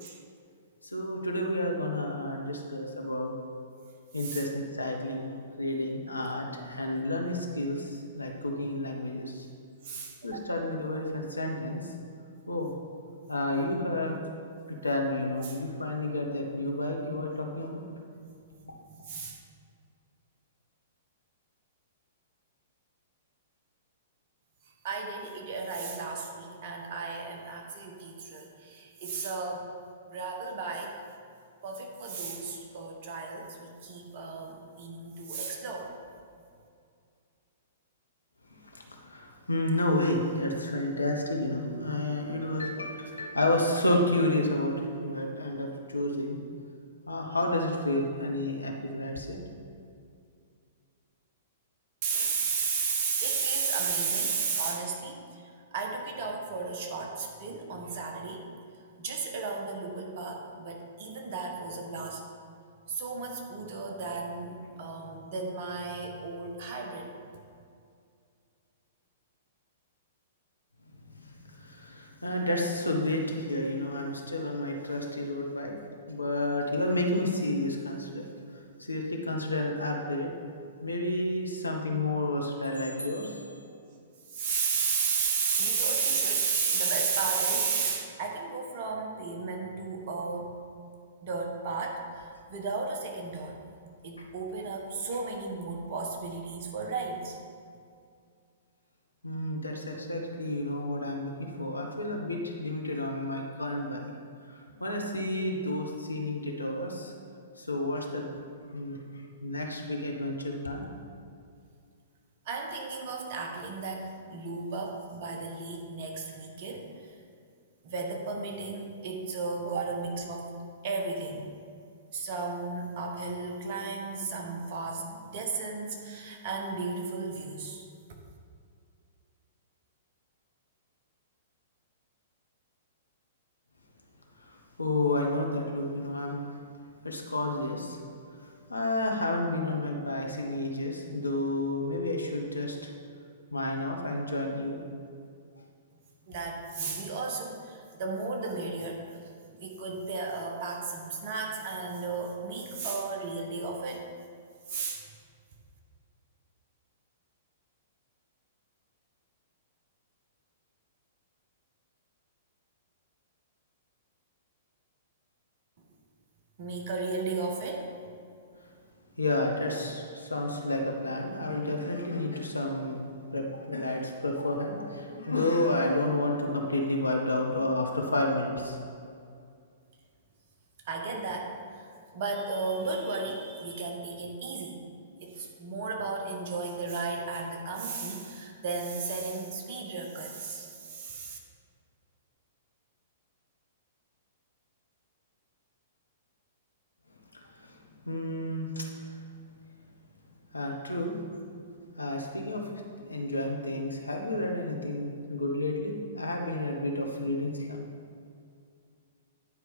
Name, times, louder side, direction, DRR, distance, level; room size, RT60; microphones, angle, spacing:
voice 1, 0.8-3.3 4.1-9.4 10.2-11.9 12.5-12.7 13.3-14.2 14.7-17.9 38.7-46.4 47.1-49.4 71.4-75.8 76.1-78.3 78.8-80.3 80.8-83.6 94.2-94.3 99.2-104.1 104.5-107.1 107.6-108.3 108.7-109.0 109.4-110.9 134.5-136.4 137.0-138.0 138.7-142.9 143.5-144.8 169.2-173.0 173.3-178.8 197.6-197.8 198.1-198.9 200.5-201.2 202.0-202.7 203.1-207.8, left 1 dB, 80° left, 2 dB, 1.1 m, -30 dB
voice 2, 9.8-10.4 15.4-15.6 18.5-19.4 24.8-29.7 30.1-31.0 31.6-35.9 52.0-58.5 59.0-62.2 62.9-67.1 84.3-90.5 91.2-93.6 94.0-97.4 112.4-117.1 117.8-120.5 120.8-121.5 122.1-127.8 146.2-149.2 149.5-154.0 154.7-155.0 166.6-167.9 180.8-181.9 182.1-184.8 185.2-191.4, right 4 dB, 45° right, 2 dB, 1.2 m, -34 dB
9.7 x 4.6 x 5.3 m, 2.3 s
figure-of-eight pair, 110°, 0 cm